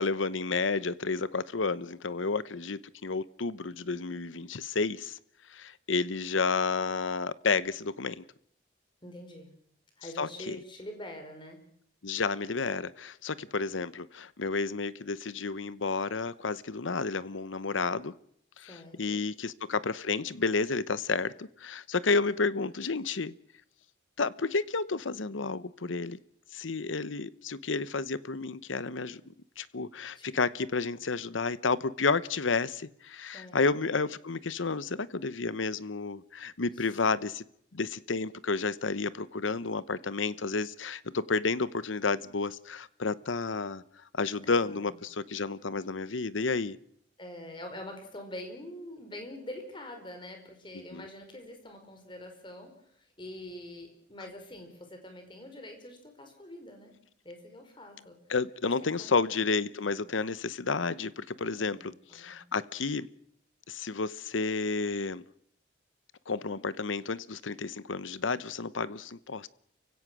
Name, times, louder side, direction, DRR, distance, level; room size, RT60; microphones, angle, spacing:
voice 1, 0.0-5.2 5.5-8.2 10.2-10.6 12.0-18.1 18.6-23.3 24.2-26.2 26.5-37.4 37.7-43.8 44.1-46.8 50.9-51.0 58.3-63.1 63.7-65.2 66.3-69.5, left 4 dB, 90° left, 17 dB, 0.9 m, -31 dB
voice 2, 9.0-9.5 10.0-11.6 18.6-19.2 30.1-30.3 33.2-33.8 36.7-36.9 44.5-45.0 47.2-56.9 57.2-58.2 58.8-59.2 61.4-62.4, left 1 dB, 25° left, 5 dB, 5.0 m, -45 dB
30.0 x 16.5 x 6.2 m, 0.69 s
head